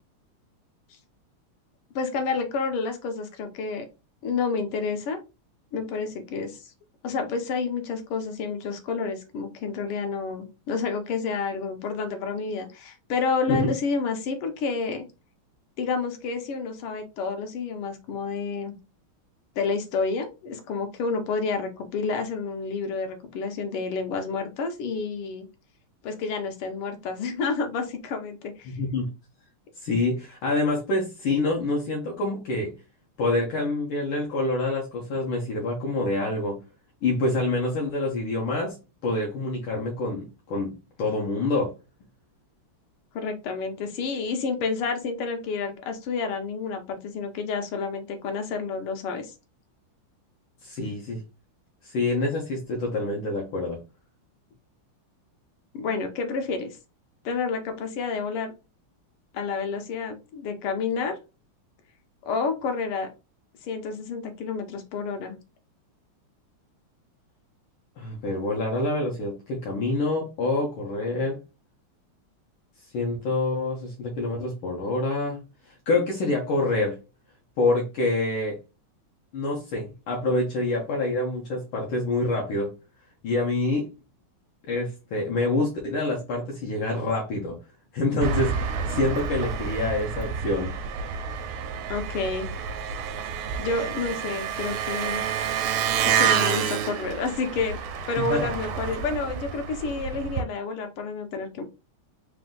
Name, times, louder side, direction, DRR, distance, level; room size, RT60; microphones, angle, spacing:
voice 1, 2.0-3.9 4.2-5.2 5.7-6.6 7.0-15.1 15.8-18.8 19.6-25.5 26.0-28.7 43.2-49.3 55.7-56.7 57.3-58.5 59.3-61.2 62.3-63.1 63.6-65.4 91.9-92.5 93.6-95.2 95.8-97.8 98.1-101.6, left 4 dB, 90° left, 6 dB, 1.7 m, -29 dB
voice 2, 28.7-29.1 29.8-32.7 33.2-36.6 37.0-38.8 39.0-41.7 50.6-51.2 51.8-53.8 68.0-71.4 72.9-75.4 75.9-77.0 77.6-78.6 79.3-82.7 83.2-83.9 84.7-87.6 87.9-90.7 98.2-98.5, left 2 dB, 75° left, -2 dB, 1.7 m, -26 dB
Engine, 88.2-100.4, right 7 dB, 90° right, 1.5 m, -29 dB
4.1 x 2.6 x 3.6 m, 0.30 s
omnidirectional pair, 2.4 m